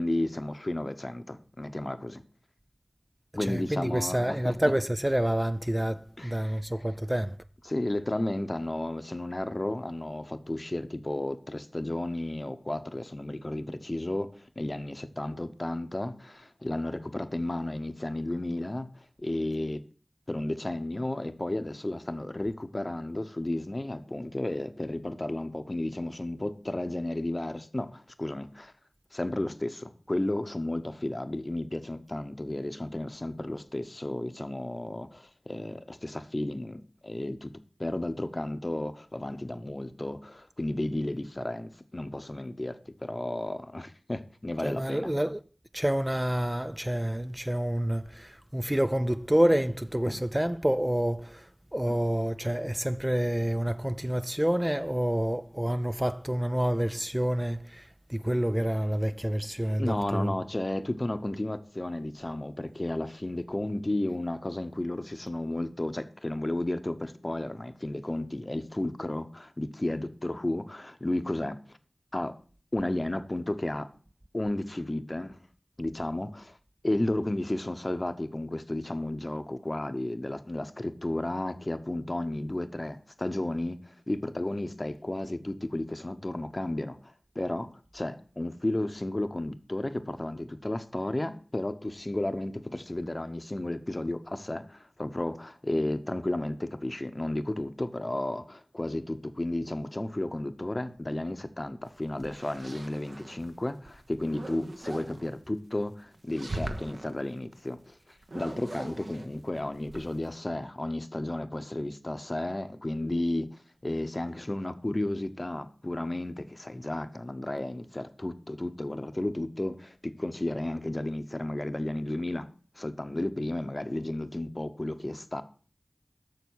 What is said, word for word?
quindi siamo sui novecento, mettiamola così. Quindi Cioè, quindi questa, in realtà diciamo... questa serie va avanti da, da non so quanto tempo. Sì, letteralmente hanno, se non erro, hanno fatto uscire tipo tre stagioni o quattro, adesso non mi ricordo di preciso, negli anni settanta ottanta, l'hanno recuperata in mano a inizio anni duemila e per un decennio e poi adesso la stanno recuperando su Disney appunto e- per riportarla un po', quindi diciamo sono un po' tre generi diversi, no, scusami, sempre lo stesso, quello sono molto affidabili e mi piacciono tanto che riescono a tenere sempre lo stesso, diciamo, eh, stessa feeling e tutto, però d'altro canto va avanti da molto, quindi vedi le differenze, non posso mentirti, però ne vale Cioè, la ma pena. la- c'è una, c'è, c'è un, un filo conduttore in tutto questo tempo o, o, cioè, è sempre una continuazione o, o hanno fatto una nuova versione di quello che era la vecchia versione del No, Doctor no, Who? no, c'è tutta una continuazione, diciamo, perché alla fin dei conti una cosa in cui loro si sono molto, cioè che non volevo dirtelo per spoiler, ma in fin dei conti è il fulcro di chi è Doctor Who. Lui cos'è? Ha un alieno appunto che ha undici vite, diciamo, e loro quindi si sono salvati con questo, diciamo, gioco qua di- della, della scrittura che appunto ogni due o tre stagioni il protagonista e quasi tutti quelli che sono attorno cambiano, però c'è un filo singolo conduttore che porta avanti tutta la storia, però tu singolarmente potresti vedere ogni singolo episodio a sé, proprio e tranquillamente capisci, non dico tutto, però quasi tutto, quindi diciamo c'è un filo conduttore dagli anni settanta fino adesso anni duemilaventicinque, che quindi tu se vuoi capire tutto devi certo iniziare dall'inizio. D'altro canto comunque ogni episodio a sé, ogni stagione può essere vista a sé, quindi e se hai anche solo una curiosità puramente che sai già che non andrai a iniziare tutto, tutto e guardartelo tutto, ti consiglierei anche già di iniziare magari dagli anni duemila, saltando le prime, magari leggendoti un po' quello che sta.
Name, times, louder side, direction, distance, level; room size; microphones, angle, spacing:
voice 1, 0.0-2.2 3.3-4.6 6.2-6.6 7.6-19.8 20.3-28.7 29.1-37.5 37.8-45.1 50.1-50.2 59.8-71.8 72.1-72.4 72.7-73.9 74.3-75.4 75.8-76.6 76.8-87.7 87.9-122.5 122.8-125.4, left 1 dB, 35° left, 0.8 m, -33 dB
voice 2, 3.4-7.4 44.6-45.4 45.7-60.3, right 1 dB, 15° right, 0.3 m, -28 dB
sound 1, 101.9-103.5 103.9-105.3 106.1-107.1 108.2-110.3, right 2 dB, 65° right, 1.1 m, -40 dB
7.0 x 6.5 x 6.2 m
wide cardioid pair, 55°, 0 cm